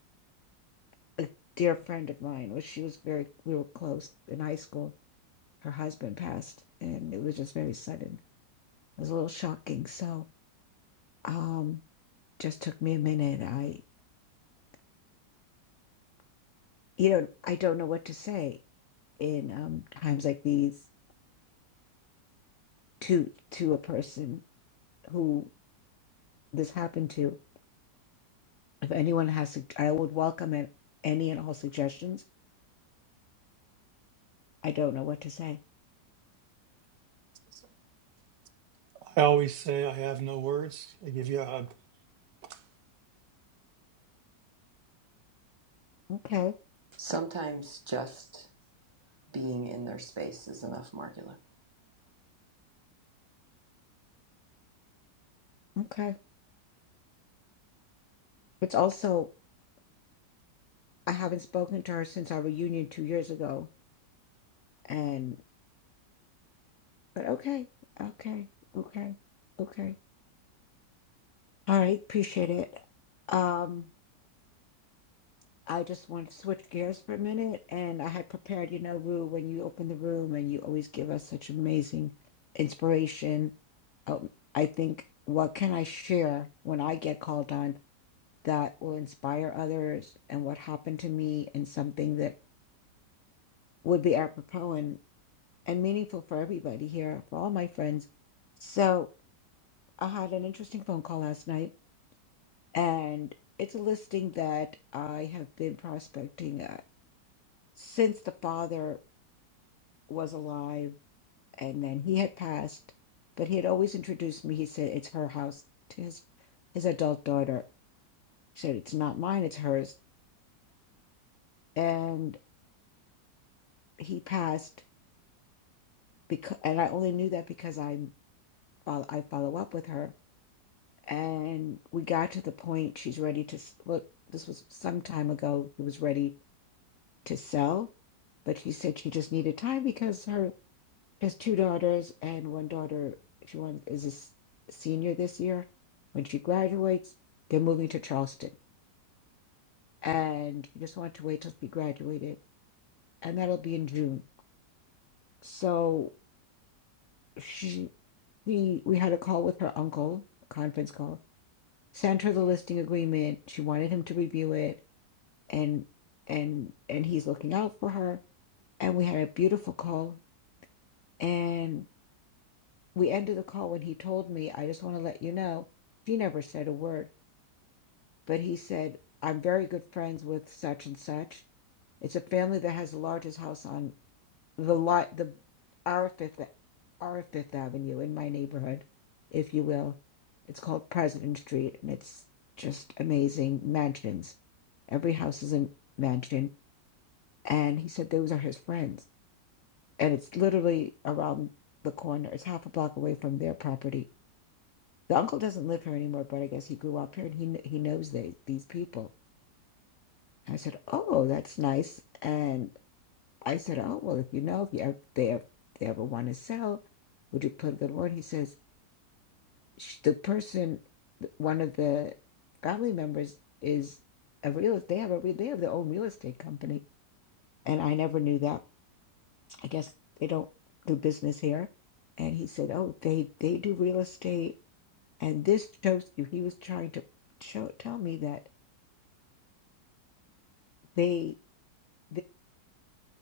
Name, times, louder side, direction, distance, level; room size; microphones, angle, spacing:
voice 1, 1.6-4.9 5.6-6.5 6.8-8.2 9.0-10.3 11.2-11.8 12.4-13.8 17.0-18.6 19.2-20.8 23.0-24.4 25.0-25.5 26.5-27.4 28.8-30.7 31.0-32.2 34.6-35.6 46.1-46.6 55.8-56.2 58.6-59.3 61.1-63.7 64.8-65.4 67.2-67.7 68.0-68.5 68.7-69.2 69.6-70.0 71.7-72.8 73.3-73.9 75.7-82.1 82.5-83.5 84.1-84.3 84.5-85.0 85.3-87.8 88.4-92.3 93.8-95.0 95.7-98.1 98.6-99.1 100.0-101.7 102.7-103.3 103.6-106.8 107.8-109.0 110.1-110.9 111.6-112.8 113.4-115.6 116.0-116.2 116.7-117.6 118.6-119.9 121.8-122.4 124.0-124.7 126.3-128.1 128.9-130.1 131.1-134.0 134.3-136.3 137.3-137.9 138.5-140.5 141.2-143.2 143.5-144.3 144.7-145.7 146.1-147.1 147.5-148.5 150.0-152.4 153.2-154.2 155.4-156.1 157.4-157.9 158.5-160.2 160.5-161.2 161.9-164.7 165.5-165.8 166.3-168.2 168.8-170.2 171.2-171.9 173.0-175.6 176.1-177.1 178.3-179.0 179.2-181.4 182.0-183.9 184.6-185.3 185.9-186.5 187.0-188.8 189.3-189.9 190.5-192.2 192.6-194.3 194.9-195.7 196.0-196.5 197.4-199.0 200.0-201.5 201.8-204.1 205.1-209.1 210.5-212.7 213.4-215.4 215.8-216.8 217.3-218.5 219.8-220.8 221.2-222.1 222.6-223.3 223.6-224.0 224.4-226.8 227.7-228.6 229.6-229.9 230.2-230.5 230.9-231.7 232.2-234.5 235.2-237.0 237.4-238.4 241.0-241.3 242.1-242.2, left 10 dB, 85° left, 0.6 m, -31 dB
voice 2, 39.1-41.7, right 9 dB, 80° right, 1.5 m, -29 dB
voice 3, 47.0-48.5 49.3-51.4, right 3 dB, 20° right, 0.9 m, -36 dB
8.0 x 5.0 x 4.1 m
omnidirectional pair, 1.9 m